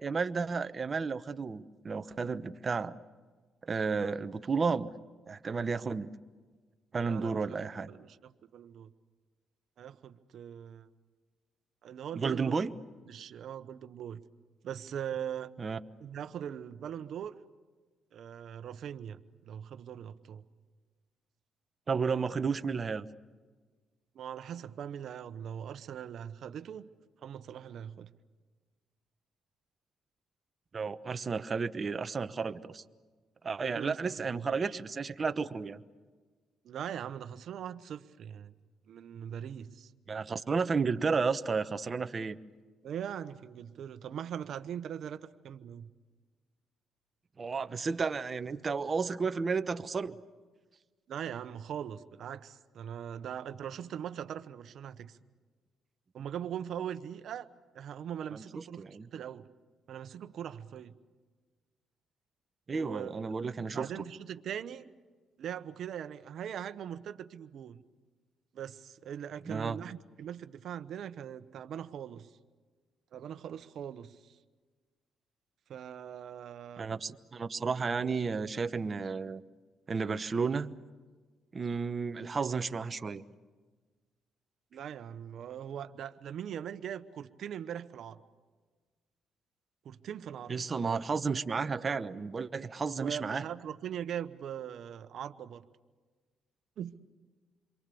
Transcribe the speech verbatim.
يامال ده يامال لو خدوا لو خدوا اللي بتاع آه البطولة، احتمال ياخد بالون لا لا، دور مش ولا أي هياخد حاجة. مش هياخد البالون دور. هياخد آه، اللي هو البالون جولدن دور. بوي. مش اه جولدن بوي بس. آه، آه. اللي هياخد البالون دور آه رافينيا لو خدوا دوري الأبطال. طب ولو ما خدوش مين اللي هياخده؟ ما على حسب بقى مين اللي هياخد. لو أرسنال اللي خدته، محمد صلاح اللي هياخدها. لو أرسنال خدت إيه؟ أرسنال خرجت أصلا. آه يعني لا لسه هي ما خرجتش، بس هي شكلها تخرج يعني. لا يا عم، ده خسرنا واحد صفر يعني من باريس. ما خسرانة في إنجلترا يا اسطى، هي خسرانة في إيه؟ يعني في انجلترا، طب ما احنا متعادلين ثلاثة ثلاثة في الكامب نو. هو بس أنت يعني أنت واثق مية في المية إن أنت هتخسر؟ لا يا عم خالص، بالعكس. ده انا ده انت لو شفت الماتش هتعرف ان برشلونة هتكسب. هم جابوا جون في اول دقيقة. هم ما أنا لمسوش الكرة شفته في يعني. الشوط الاول. ما لمسوش الكرة حرفيا. أيوه أنا بقول لك أنا وبعدين شفته. في الشوط الثاني لعبوا كده، يعني هي هجمة مرتدة بتيجي جون. بس اللي كان آه. ناحية الشمال في الدفاع عندنا كانت تعبانة خالص. تعبانة خالص خالص. ف أنا بص... أنا بصراحة يعني شايف إن إن برشلونة مم، الحظ مش معاها شوية. لا يا عم، هو ده لامين يامال جايب كورتين امبارح في العرض. كورتين في العرض. لسه ما هو الحظ مش معاها فعلا، بقول لك الحظ مش ومش معاها. عارف رافينيا جايب آه، عارضة برضه.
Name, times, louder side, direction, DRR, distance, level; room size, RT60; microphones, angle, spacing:
voice 1, 0.0-2.9 3.7-4.9 5.3-6.1 6.9-7.9 12.1-12.7 15.6-15.8 21.9-23.1 30.7-32.8 33.4-35.8 40.1-42.4 47.4-50.2 58.3-59.1 62.7-63.9 69.4-69.8 76.8-79.4 79.9-80.7 81.5-83.2 90.5-93.4, right 5 dB, 35° right, 10 dB, 1.1 m, -32 dB
voice 2, 7.1-7.6 7.9-8.9 9.8-10.9 11.8-12.6 13.1-14.2 14.6-15.5 16.0-17.4 18.1-19.2 19.4-20.4 24.1-26.9 27.2-28.1 33.6-34.0 34.3-34.8 36.6-38.5 38.9-39.9 42.8-45.9 51.1-55.2 56.1-57.5 57.7-58.8 59.1-59.5 59.9-61.0 62.7-63.1 63.7-64.9 65.4-67.8 68.5-72.3 73.1-74.4 75.7-76.9 84.7-88.2 89.8-90.6 92.9-95.7 96.8-96.9, right 9 dB, 65° right, 11 dB, 1.1 m, -41 dB
28.5 x 23.0 x 7.1 m, 1.4 s
cardioid pair, 90°, 0 cm